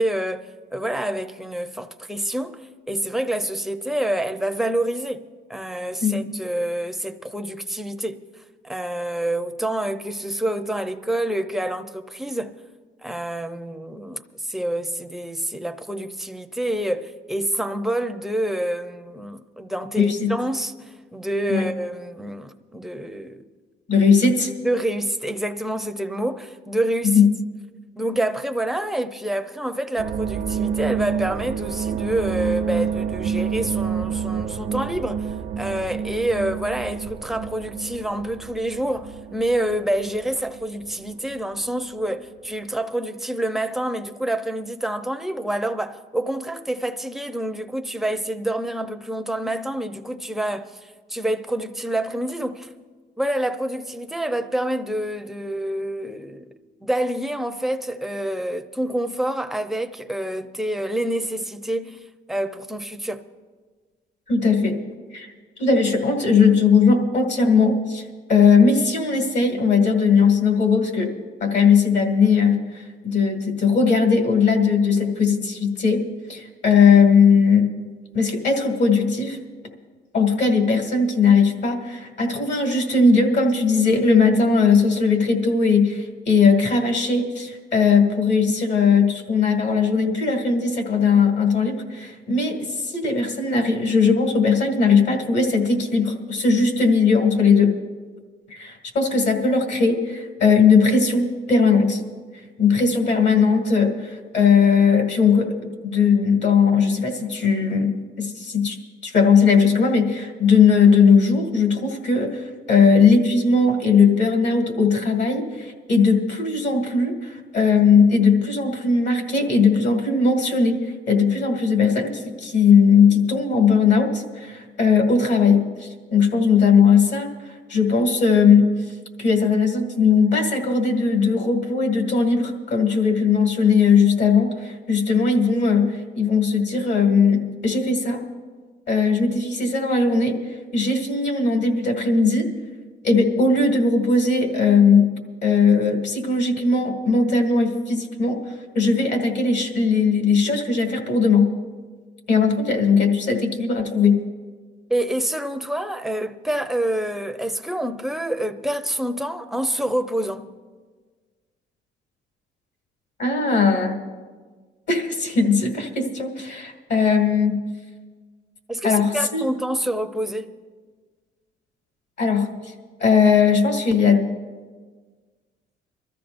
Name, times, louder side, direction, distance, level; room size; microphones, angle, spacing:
voice 1, 0.0-2.6 2.9-5.2 5.5-8.2 8.6-12.6 13.0-23.4 24.6-27.2 28.0-52.7 53.2-56.5 56.8-62.0 62.3-63.2 154.9-160.5 168.7-170.5, right 1 dB, ahead, 0.7 m, -27 dB
voice 2, 20.0-20.3 21.5-21.7 23.9-24.5 27.0-27.3 64.3-64.7 65.1-65.3 65.6-68.0 68.3-71.1 71.4-72.6 73.0-76.0 76.3-77.7 78.1-79.4 80.1-97.7 98.5-102.0 102.6-108.8 109.0-112.4 112.7-120.8 121.1-127.3 127.7-128.7 129.2-138.2 138.9-140.3 140.7-142.5 143.0-145.1 145.4-148.4 148.7-151.5 152.3-154.2 163.2-164.0 164.9-167.6 168.8-169.1 169.3-169.4 172.2-172.5 173.0-174.3, left 5 dB, 60° left, 2.3 m, -18 dB
sound 1, 30.0-42.1 42.4-42.8, right 7 dB, 85° right, 0.8 m, -29 dB
23.5 x 13.5 x 2.6 m
cardioid pair, 90°, 20 cm